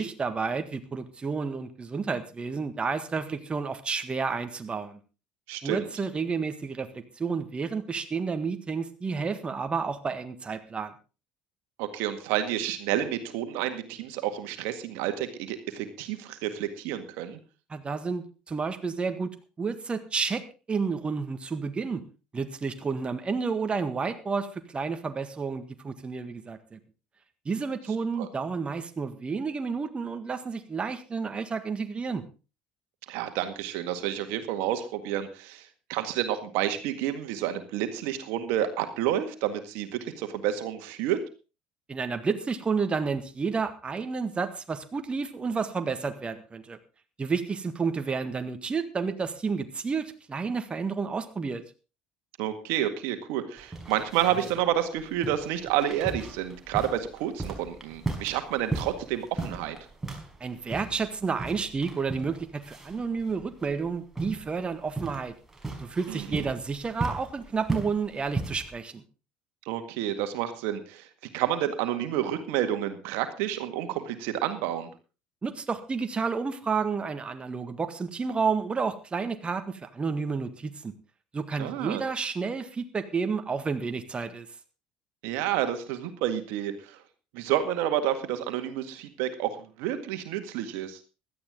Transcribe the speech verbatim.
Schichtarbeit wie Produktion und Gesundheitswesen, da ist Reflexion oft schwer einzubauen. Stimmt. Kurze, regelmäßige Reflexion während bestehender Meetings, die helfen aber auch bei engen Zeitplan. Okay, und fallen dir schnelle Methoden ein, wie Teams auch im stressigen Alltag e effektiv reflektieren können? Ah, da sind zum Beispiel sehr gut kurze Check-in-Runden zu Beginn, Blitzlichtrunden am Ende oder ein Whiteboard für kleine Verbesserungen, die funktionieren, wie gesagt, sehr gut. Diese Methoden Super. dauern meist nur wenige Minuten und lassen sich leicht in den Alltag integrieren. Ja, danke schön. Das werde ich auf jeden Fall mal ausprobieren. Kannst du denn noch ein Beispiel geben, wie so eine Blitzlichtrunde abläuft, damit sie wirklich zur Verbesserung führt? In einer Blitzlichtrunde dann nennt jeder einen Satz, was gut lief und was verbessert werden könnte. Die wichtigsten Punkte werden dann notiert, damit das Team gezielt kleine Veränderungen ausprobiert. Okay, okay, cool. Manchmal habe ich dann aber das Gefühl, dass nicht alle ehrlich sind, gerade bei so kurzen Runden. Wie schafft man denn trotzdem Offenheit? Ein wertschätzender Einstieg oder die Möglichkeit für anonyme Rückmeldungen, die fördern Offenheit. So fühlt sich jeder sicherer, auch in knappen Runden ehrlich zu sprechen. Okay, das macht Sinn. Wie kann man denn anonyme Rückmeldungen praktisch und unkompliziert anbauen? Nutzt doch digitale Umfragen, eine analoge Box im Teamraum oder auch kleine Karten für anonyme Notizen. So kann Ah, jeder schnell Feedback geben, auch wenn wenig Zeit ist. ja, das ist eine super Idee. Wie sorgt man denn aber dafür, dass anonymes Feedback auch wirklich nützlich ist?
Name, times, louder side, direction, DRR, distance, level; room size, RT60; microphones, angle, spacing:
voice 1, 0.0-5.0 5.6-10.9 17.7-20.4 20.7-22.0 22.3-26.8 27.4-32.2 41.9-46.8 47.2-51.6 60.4-65.3 65.8-69.0 75.4-80.9 81.3-84.4, right 5 dB, 25° right, 7 dB, 1.7 m, -31 dB
voice 2, 5.5-5.9 11.8-17.4 28.2-28.3 33.1-41.2 52.4-59.8 66.1-66.4 69.7-71.1 71.3-74.9 81.6-82.0 85.2-87.0 87.3-91.0, right 11 dB, 70° right, 8 dB, 1.9 m, -30 dB
sound 1, 53.6-68.8, right 3 dB, 10° right, 5.0 m, -37 dB
16.5 x 12.5 x 3.7 m, 0.33 s
hypercardioid pair, 65°, 4 cm